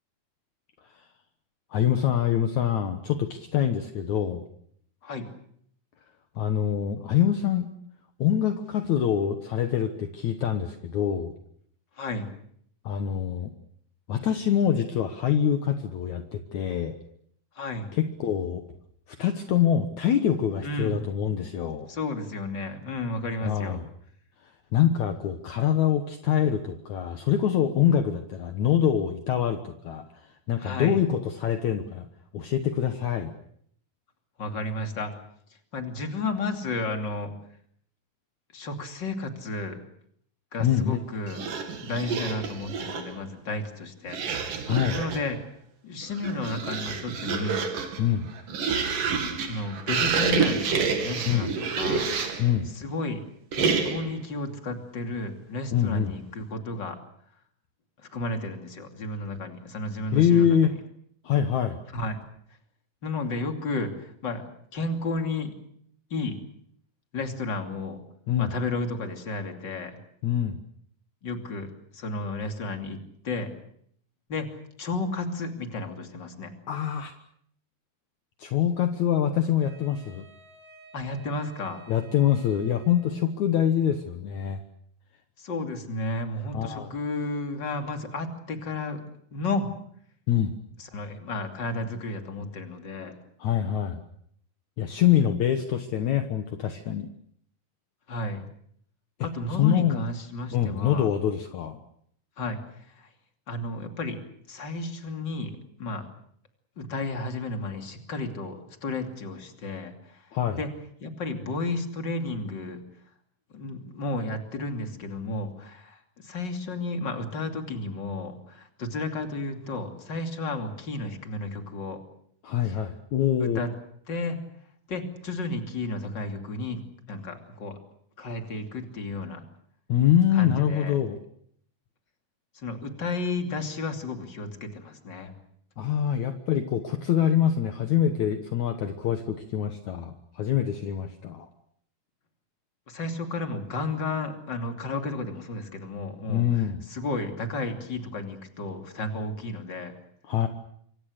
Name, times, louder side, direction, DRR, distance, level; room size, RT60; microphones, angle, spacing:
voice 1, 1.7-4.4 6.4-7.7 8.2-11.3 12.9-13.5 14.1-17.0 17.9-18.6 19.2-21.9 23.4-23.8 24.7-30.0 30.5-32.1 32.3-33.3 40.6-41.0 44.7-45.0 48.0-48.3 51.3-51.5 52.4-52.7 55.7-56.1 60.1-60.8 61.2-61.8 68.3-68.5 70.2-70.6 76.7-77.1 78.4-80.2 81.9-84.6 86.5-86.9 90.3-90.5 93.4-94.0 94.8-97.1 99.6-100.0 100.5-101.8 110.3-110.6 122.4-123.6 129.9-131.2 135.8-141.5 146.3-146.9 150.3-150.5, left 9 dB, 65° left, 7 dB, 2.5 m, -25 dB
voice 2, 12.0-12.3 17.6-17.9 20.6-21.0 21.9-23.8 30.6-31.0 34.4-35.1 35.7-37.3 38.5-39.8 40.5-41.5 41.8-44.5 44.9-45.4 45.8-47.7 49.4-52.3 52.6-53.2 53.5-57.0 58.0-60.7 61.9-62.2 63.0-64.4 64.7-65.5 66.1-66.4 67.1-68.0 68.4-70.0 71.2-73.0 73.2-73.5 74.3-74.5 74.8-76.5 80.9-81.8 85.4-89.0 89.3-89.7 90.8-93.1 98.1-98.5 99.2-101.1 102.4-102.6 103.0-103.1 103.5-104.2 104.5-106.1 106.8-110.2 110.6-110.7 111.0-112.8 113.5-122.0 122.6-122.8 123.4-123.7 124.1-124.4 124.9-126.8 127.1-127.8 128.2-129.5 130.3-130.9 132.6-135.3 142.9-149.9, left 2 dB, 35° left, 5 dB, 3.1 m, -32 dB
monster sound, 41.3-43.2 44.1-45.3 46.0-52.5 53.5-54.2, right 5 dB, 75° right, 4.2 m, -28 dB
Wind instrument woodwind instrument, 79.6-83.5, right 3 dB, 55° right, 7.3 m, -52 dB
26.0 x 25.0 x 6.6 m, 0.66 s
omnidirectional pair, 3.9 m